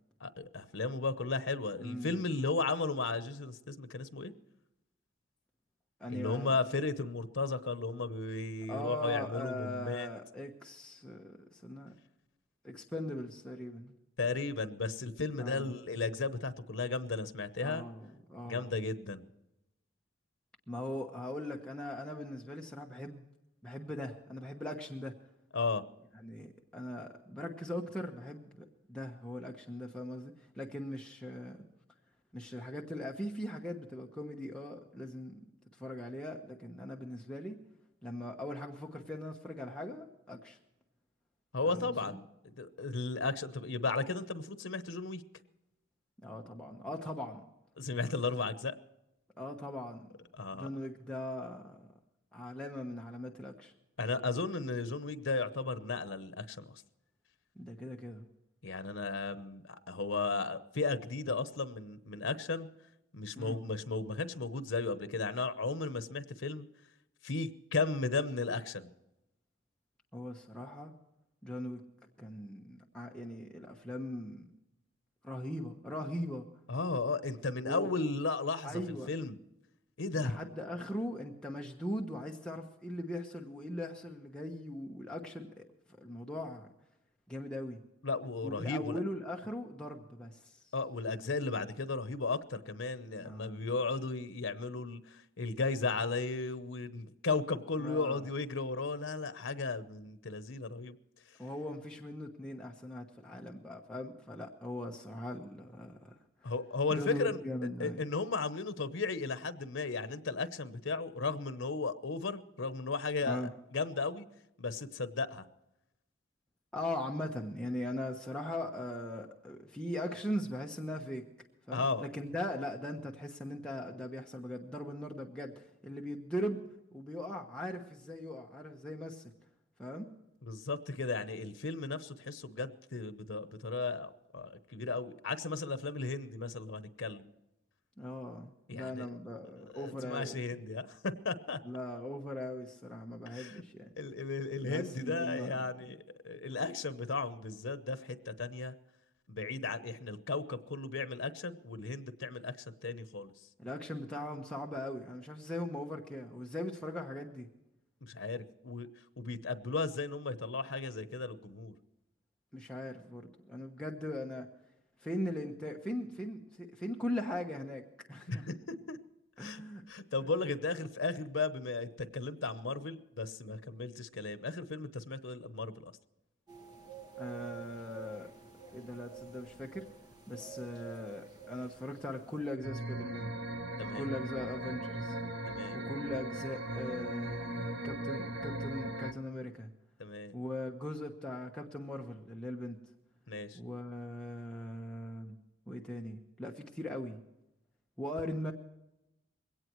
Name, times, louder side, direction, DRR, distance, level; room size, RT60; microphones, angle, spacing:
voice 1, 0.2-4.3 6.1-10.1 14.2-17.8 18.4-19.3 25.5-25.8 41.5-45.2 47.8-48.7 50.3-50.7 54.0-56.8 58.6-62.7 63.1-66.7 67.2-68.9 76.7-79.4 80.0-80.5 88.0-89.0 90.7-100.9 106.4-107.4 107.8-114.3 114.6-115.5 121.7-122.1 130.4-137.2 138.7-139.1 139.6-141.6 143.3-143.6 144.0-148.7 149.3-152.5 152.8-153.3 158.0-158.9 159.2-161.7 168.3-169.0 169.4-175.9 183.8-184.0 185.5-185.8 190.0-190.4 193.3-193.6, left 3 dB, 85° left, 13 dB, 0.9 m, -35 dB
voice 2, 1.8-2.2 6.0-6.5 8.7-11.9 12.6-13.9 15.4-15.7 17.6-18.6 20.7-23.3 23.6-25.1 26.2-31.7 32.3-35.4 35.8-37.6 38.0-40.6 41.7-42.2 46.2-47.4 49.4-50.1 50.5-51.9 52.3-53.7 57.6-58.3 63.4-63.6 70.1-70.9 71.4-71.8 72.2-74.5 75.2-76.5 77.6-78.1 78.6-79.1 80.2-85.7 86.0-86.7 87.3-87.8 88.4-90.6 93.2-93.7 97.8-98.2 101.4-106.2 106.4-106.5 106.9-108.0 113.2-113.5 116.7-121.2 121.7-126.6 126.9-129.3 129.8-130.1 138.0-140.4 141.6-143.9 144.6-145.6 153.6-157.5 162.5-164.5 165.0-167.8 168.1-168.5 169.4-169.8 177.2-178.3 178.7-179.8 180.3-183.4 183.8-185.2 185.7-189.7 190.3-192.8 193.5-195.4 195.7-197.2 198.0-198.5, left 1 dB, 5° left, -1 dB, 1.0 m, -40 dB
sound 1, 176.5-182.5, right 7 dB, 20° right, 1.8 m, -50 dB
circus music loop by kris klavenes, 182.6-189.1, right 1 dB, 60° right, 1.2 m, -38 dB
21.5 x 17.5 x 3.1 m, 0.89 s
head